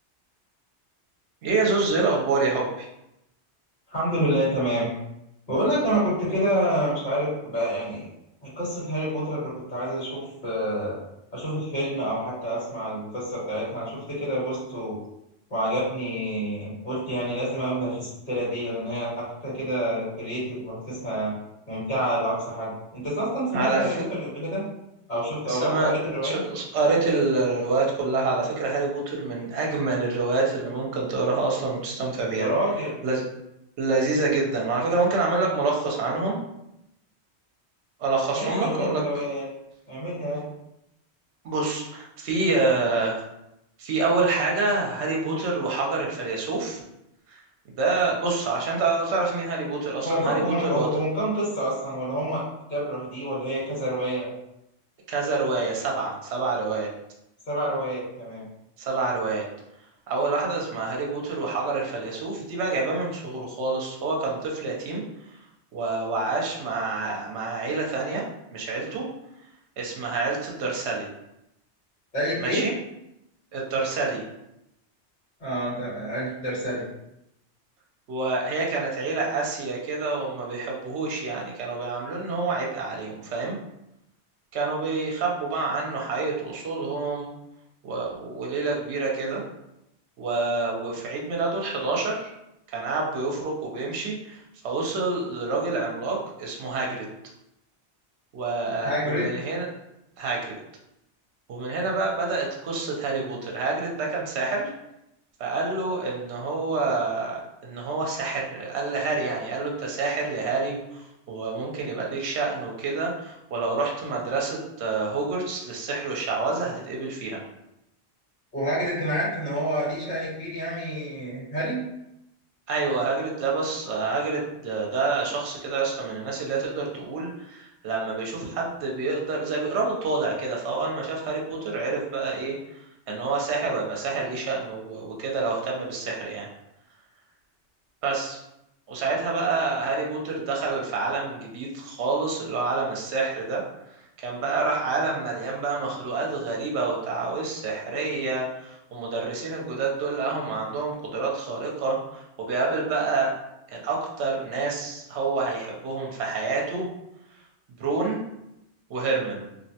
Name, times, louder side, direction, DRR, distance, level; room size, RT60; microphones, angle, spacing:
voice 1, 1.4-2.9 23.5-24.1 25.5-25.9 26.2-32.5 33.0-33.2 33.8-36.4 38.0-39.2 41.4-43.2 43.8-46.8 47.3-47.4 47.7-50.9 55.1-56.9 58.8-59.5 60.1-65.4 65.7-68.2 68.5-69.1 69.8-71.1 72.4-72.7 73.5-74.2 78.1-83.6 84.5-87.3 87.8-89.4 90.2-92.3 92.7-97.1 98.3-99.7 100.2-100.6 101.5-104.7 105.4-117.4 122.7-136.5 138.0-138.4 138.9-143.6 143.9-153.3 153.7-156.9 157.8-158.2 158.9-159.4, right 3 dB, 75° right, -2 dB, 0.9 m, -27 dB
voice 2, 3.9-4.9 5.5-8.1 8.4-10.9 11.3-15.0 15.5-21.3 21.7-24.6 25.1-26.4 32.3-32.9 38.3-39.5 39.9-40.4 50.0-52.4 52.7-54.3 57.5-58.5 72.1-72.6 75.4-76.8 98.8-99.3 118.5-121.8, right 1 dB, 40° left, -8 dB, 1.5 m, -28 dB
2.7 x 2.1 x 2.7 m, 0.85 s
omnidirectional pair, 1.2 m